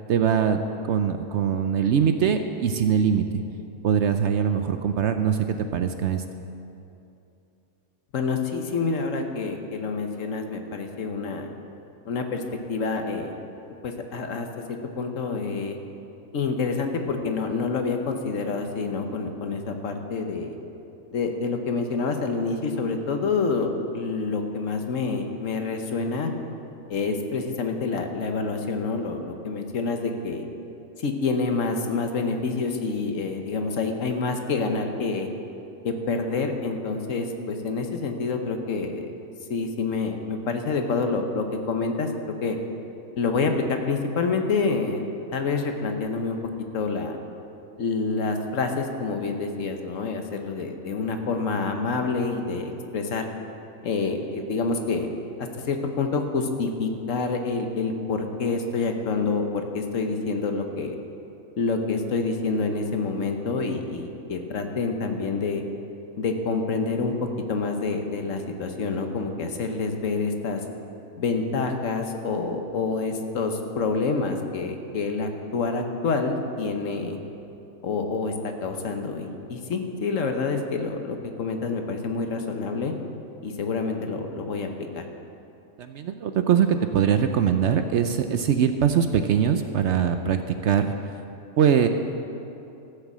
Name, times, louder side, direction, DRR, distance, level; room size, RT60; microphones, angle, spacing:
voice 1, 0.1-3.4 3.8-6.2 85.8-90.9 91.6-91.9, right 8 dB, 65° right, 8 dB, 0.8 m, -22 dB
voice 2, 8.1-11.5 12.0-12.4 12.7-13.3 13.8-15.8 16.3-20.6 21.1-26.3 26.9-30.4 31.0-35.3 35.8-39.1 39.5-42.1 42.4-42.6 43.2-45.0 45.3-46.4 46.7-47.2 47.8-53.2 53.8-55.1 55.4-61.0 61.6-65.6 66.2-70.6 71.2-77.2 77.8-82.9 83.4-84.7 84.9-85.0, left 4 dB, 65° left, 5 dB, 1.3 m, -27 dB
14.5 x 6.7 x 7.3 m, 2.8 s
omnidirectional pair, 1.5 m